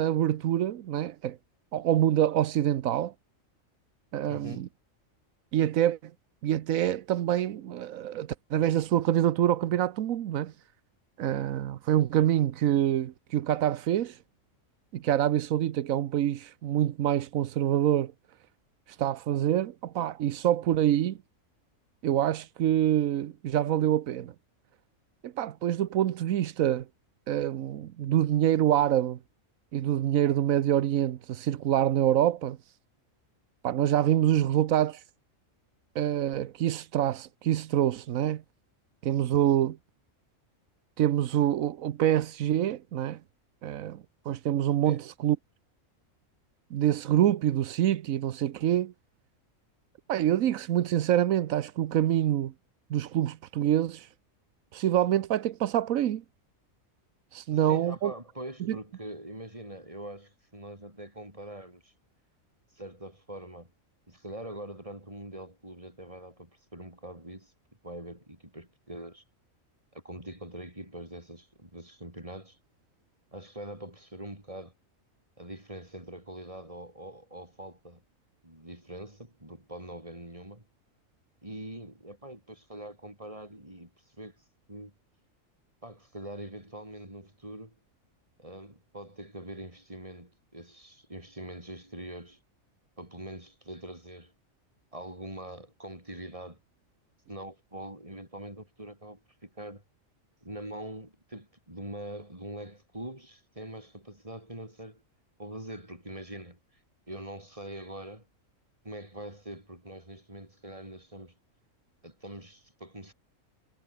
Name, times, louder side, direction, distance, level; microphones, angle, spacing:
voice 1, 0.0-1.4 1.7-3.1 4.1-4.7 5.5-6.1 6.4-10.5 11.2-14.2 14.9-18.1 19.0-21.2 22.0-24.3 25.2-26.8 27.3-29.2 29.7-32.6 33.6-35.0 35.9-38.4 39.0-39.8 41.0-43.2 43.6-45.4 46.7-48.9 50.1-52.5 52.9-54.1 54.7-56.2 57.3-58.1 58.7-58.8, right 11 dB, 90° right, 1.2 m, -26 dB
voice 2, 4.3-4.7 44.8-45.0 57.5-61.9 62.7-63.7 64.1-67.5 67.8-69.2 69.9-72.6 73.3-74.7 75.4-78.0 78.4-80.7 81.4-83.9 84.2-84.4 84.7-84.9 85.8-87.8 88.4-92.4 93.0-94.3 94.9-96.6 97.3-99.8 100.4-105.0 105.4-106.6 107.1-108.3 108.8-111.3 112.0-113.1, right 1 dB, 25° right, 5.6 m, -43 dB
omnidirectional pair, 1.4 m